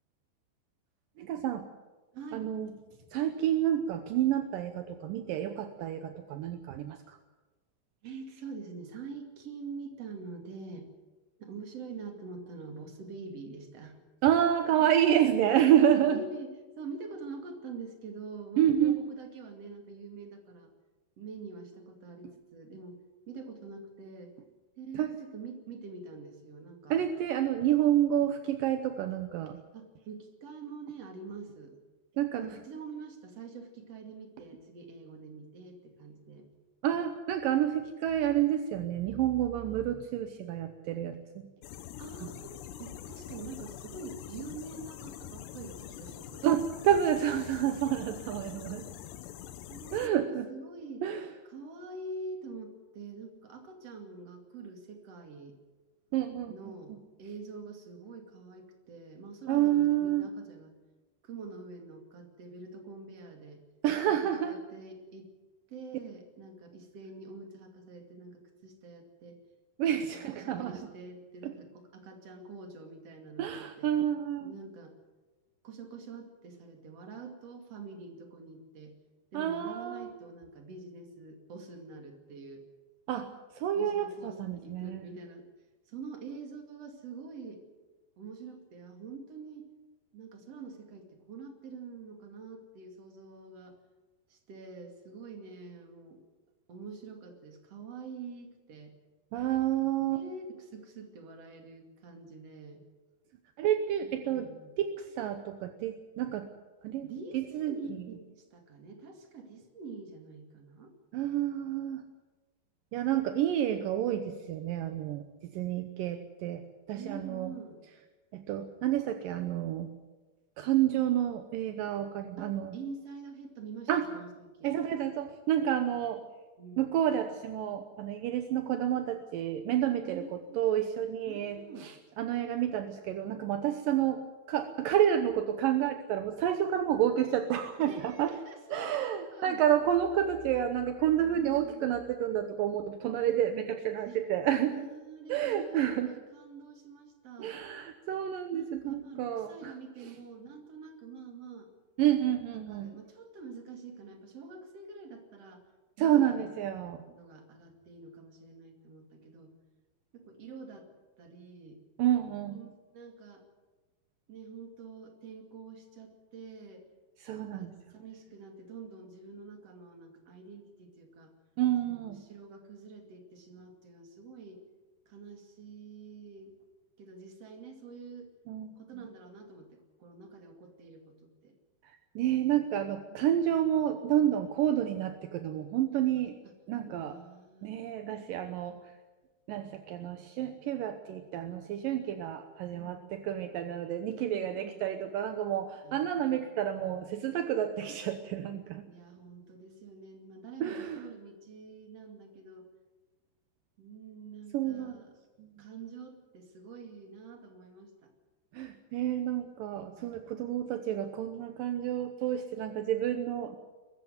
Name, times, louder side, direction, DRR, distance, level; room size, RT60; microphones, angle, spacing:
voice 1, 1.2-1.7 2.3-2.7 3.1-7.2 14.2-16.2 18.6-19.0 24.9-25.1 26.9-29.6 32.2-32.5 36.8-41.4 46.4-48.8 49.9-50.5 51.0-51.2 56.1-56.6 59.5-60.3 63.8-64.6 69.8-70.8 71.4-71.5 73.4-74.5 79.3-80.1 83.1-85.1 99.3-100.2 103.6-104.5 104.8-106.5 106.8-107.1 107.3-107.8 111.1-112.0 112.9-116.6 116.9-117.5 118.3-119.9 120.6-122.8 123.9-124.1 124.6-126.2 126.8-138.3 138.7-144.7 145.3-146.1 147.4-149.7 152.0-152.9 156.0-157.0 162.0-162.6 167.2-167.7 171.6-172.2 178.5-178.7 182.2-186.4 186.7-187.2 187.6-188.8 189.5-198.8 200.6-201.0 204.5-205.0 205.4-205.6 208.5-213.6, right 11 dB, 75° right, 8 dB, 2.1 m, -29 dB
voice 2, 2.1-2.5 2.9-3.1 8.0-10.9 11.4-14.0 14.8-14.9 16.0-20.7 21.2-24.3 24.8-27.0 29.7-31.8 32.4-36.5 42.0-46.5 47.9-48.6 49.7-51.0 51.4-55.6 56.4-60.8 61.2-63.6 64.2-65.3 65.7-69.4 70.1-73.9 74.4-75.0 75.6-78.9 79.3-82.6 83.7-85.5 85.9-87.6 88.2-89.7 90.1-93.8 94.3-96.2 96.7-98.9 100.1-102.8 104.0-104.7 107.0-111.0 116.9-117.8 122.4-124.8 126.6-126.9 130.0-130.6 131.2-131.9 137.8-139.6 141.2-142.0 144.0-144.2 144.7-147.6 148.5-151.7 152.7-155.6 156.0-159.6 160.1-160.9 161.2-161.8 162.4-163.4 164.3-166.9 167.4-171.3 171.8-174.6 175.1-176.5 177.0-178.3 178.8-181.5 183.0-183.2 186.4-186.5 186.9-187.9 192.7-193.2 194.3-194.8 195.8-197.2 198.9-202.7 203.8-205.2 205.6-208.1, right 4 dB, 40° right, 4 dB, 3.0 m, -46 dB
sound 1, 41.6-50.1, left 10 dB, 80° left, 3.2 m, -45 dB
22.0 x 14.5 x 9.5 m, 1.2 s
omnidirectional pair, 5.0 m